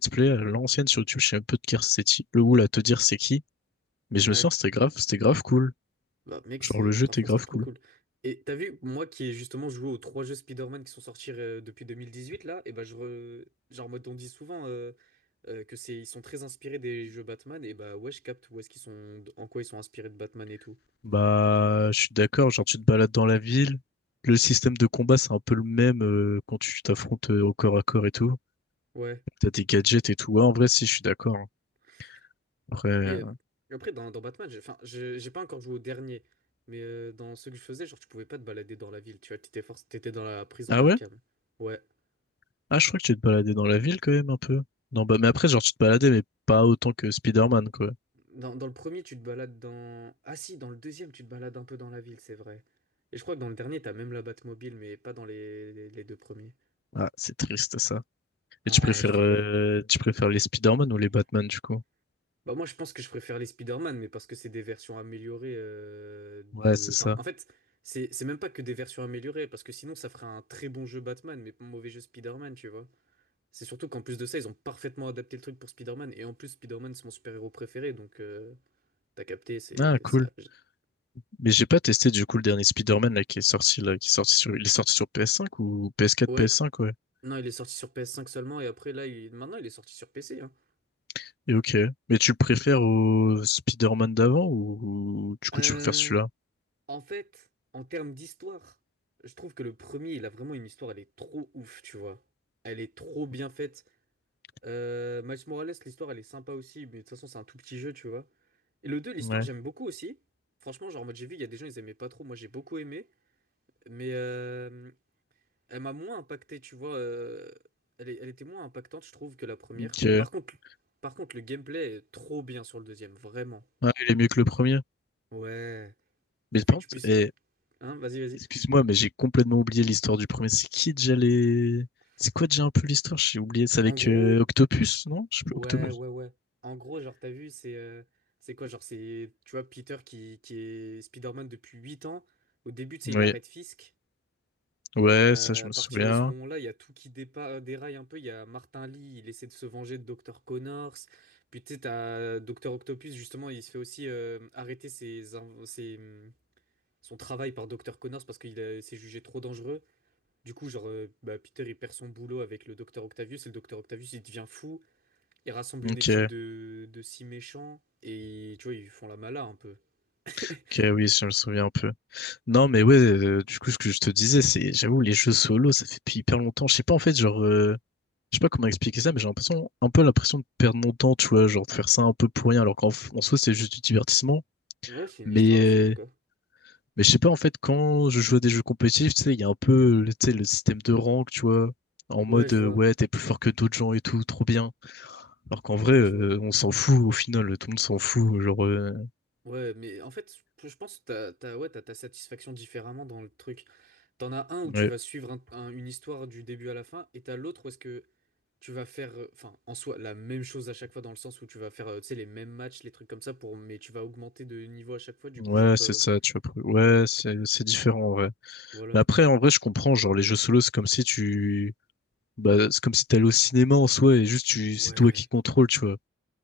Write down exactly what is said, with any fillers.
play, l'ancienne sur YouTube, je sais un peu de qui c'est. Le Wool à te dire c'est qui. Mais je me ouais. sens c'était grave, c'était grave cool. Bah, mec, genre le jeu était grave cool. cool. Et t'as vu, moi qui ai justement joué aux trois jeux Spider-Man qui sont sortis euh, depuis deux mille dix-huit là, et bah je re... genre on dit souvent euh, euh, que c'est ils sont très inspirés des jeux Batman, et bah ouais je capte où est-ce qu'ils sont, en quoi ils sont inspirés de Batman et tout. Bah je suis d'accord, genre tu te balades dans la ville, le système de combat c'est un peu le même euh, quand tu t'affrontes euh, au corps à corps et tout. Ouais. T'as tes gadgets et tout, ouais en vrai si je suis d'accord. Après. Et, euh... après dans, dans Batman, j'ai, enfin j'ai pas encore joué au dernier. Mais euh, dans ce que je faisais, genre tu pouvais pas te balader dans la ville, tu vois, t'étais force, t'étais dans la prison. Ah ouais? Ouais. Ah je crois que tu te baladais dans la ville quand même un peu. Non bah mais après genre tu te baladais mais pas autant que Spider-Man quoi. Dans, dans le premier tu te balades dans... Ah si, dans le deuxième tu te balades un peu dans la ville, c'est vrai. Et je crois que dans le dernier t'as même la Batmobile mais pas dans les, les, les deux premiers. Ah c'est triste ça. Et tu, ouais, préfères, euh, tu préfères les Spider-Man ou les Batman du coup? Bah moi je pense que je préfère les Spider-Man, mais parce que c'est des versions améliorées. Euh, de... Ouais c'est ça. En fait c'est, c'est même pas que des versions améliorées, parce que sinon ça ferait un très bon jeu Batman, mais pas un mauvais jeu Spider-Man, tu vois. C'est surtout qu'en plus de ça ils ont parfaitement adapté le truc pour Spider-Man, et en plus Spider-Man c'est mon super-héros préféré, donc euh, t'as capté. C'est, ah cool. Ça... Mais j'ai pas testé du coup le dernier Spider-Man là qui est sorti là, qui est sorti sur, il est sorti sur P S cinq ou P S quatre, ouais. P S cinq ouais. Non il est sorti sur P S cinq seulement, et après là il... maintenant il est sorti sur P C hein. Et ok, mais tu le préfères au Spider-Man d'avant ou du coup tu euh, préfères celui-là? En fait, en termes d'histoire, je trouve que le premier, il a vraiment une histoire, elle est trop ouf, tu vois. Elle est trop bien faite. Euh, Miles Morales, l'histoire, elle est sympa aussi, mais de toute façon, c'est un tout petit jeu, tu vois. Et le deux, l'histoire, ouais. j'aime beaucoup aussi. Franchement, genre, en mode, j'ai vu, il y a des gens, ils aimaient pas trop. Moi, j'ai beaucoup aimé. Mais euh, elle m'a moins impacté, tu vois. Euh, elle, est, elle était moins impactante, je trouve, que la première. Okay. Par contre... Par contre, le gameplay est trop bien sur le deuxième, vraiment. Ouais, il est mieux que le premier. Ouais. Mais je pense que... Et... Hein, vas-y, vas-y. Excuse-moi, mais j'ai complètement oublié l'histoire du premier. C'est qui déjà les... C'est quoi déjà un peu l'histoire? J'ai oublié. C'est avec gros... euh, Octopus, non? Je sais plus, ouais, Octopus. Ouais, ouais. En gros, genre, t'as vu, c'est... Euh... C'est quoi? Genre, c'est... Tu vois, Peter qui, qui est Spider-Man depuis huit ans. Au début, tu sais, il oui. arrête Fisk. Ouais, euh, ça je me souviens. À ce moment-là, il y a tout qui dépa- déraille un peu. Il y a Martin Lee, il essaie de se venger de docteur Connors. Puis tu sais, t'as docteur Octopus, justement, il se fait aussi euh, arrêter ses, ses, son travail par docteur Connors parce qu'il s'est jugé trop dangereux. Du coup, genre, euh, bah, Peter il perd son boulot avec le docteur Octavius, et le docteur Octavius il devient fou. Il rassemble une okay. équipe de, de six méchants et tu vois, ils font la mala un peu. Ok, oui, je me souviens un peu. Non, mais ouais, euh, du coup, ce que je te disais, c'est, j'avoue, les jeux solo, ça fait depuis hyper longtemps. Je sais pas, en fait, genre, euh, je sais pas comment expliquer ça, mais j'ai l'impression, un peu l'impression de perdre mon temps, tu vois, genre de faire ça un peu pour rien, alors qu'en en soi, c'est juste du divertissement. Ouais, c'est mais, histoire, mais je sais pas, en fait, quand je joue à des jeux compétitifs, tu sais, il y a un peu, tu sais, le système de rank, tu vois, en mode, ouais, euh, ouais, t'es plus fort que d'autres gens et tout, trop bien. Alors qu'en vrai, euh, on s'en fout, au final, tout le monde s'en fout, genre. Euh... Ouais, mais en fait, je pense que t'as, t'as, ouais, t'as ta satisfaction différemment dans le truc. T'en as un où ouais. tu vas suivre un, un, une histoire du début à la fin, et t'as l'autre où est-ce que tu vas faire, enfin, en soi, la même chose à chaque fois, dans le sens où tu vas faire, tu sais, les mêmes matchs, les trucs comme ça, pour, mais tu vas augmenter de niveau à chaque fois. Du coup, ouais, c'est ça, tu vas... Ouais, c'est, c'est différent, en vrai. Voilà. Mais après, en vrai, je comprends, genre, les jeux solo, c'est comme si tu... Bah, c'est comme si t'allais au cinéma, en soi, et juste, tu... c'est ouais. toi qui contrôle, tu vois.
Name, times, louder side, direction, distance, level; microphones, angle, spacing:
voice 1, 0.0-3.4 4.1-5.7 6.7-7.6 21.0-23.8 24.2-28.4 29.5-31.5 32.7-33.3 40.7-41.0 42.7-44.6 44.9-47.9 56.9-58.0 58.7-61.8 66.5-67.2 79.8-80.3 81.4-86.9 91.2-96.3 109.3-109.4 119.8-120.2 123.8-124.8 126.5-127.3 128.5-131.9 132.2-135.9 143.1-143.3 145.0-146.3 165.8-166.3 170.7-177.8 178.4-184.4 184.8-185.0 185.3-186.0 187.0-191.7 192.1-199.1 204.7-204.9 215.4-221.7 222.4-226.0, left 4 dB, 50° left, 0.6 m, -23 dB
voice 2, 6.3-15.1 15.4-20.8 28.9-29.2 31.9-32.1 33.0-33.3 33.7-36.2 36.7-41.1 41.6-41.8 48.3-52.6 53.1-56.5 58.7-59.4 62.5-67.4 67.8-72.9 73.5-78.6 79.2-80.5 86.3-86.5 87.2-90.5 95.5-96.2 96.9-97.5 97.7-98.7 99.2-102.2 102.6-103.8 104.6-108.3 108.8-110.2 110.6-113.1 113.9-114.9 115.7-117.6 118.0-120.4 121.0-123.6 125.3-125.9 126.5-127.1 127.8-128.4 133.8-134.4 135.5-136.3 136.6-138.0 138.5-142.2 142.7-143.9 145.2-156.3 157.0-159.8 160.4-164.8 165.5-169.8 170.3-170.9 184.9-186.1 192.3-192.8 195.9-196.3 199.4-208.0 208.6-216.1 218.7-219.0 224.7-225.2, right 1 dB, 50° right, 4.1 m, -39 dB
head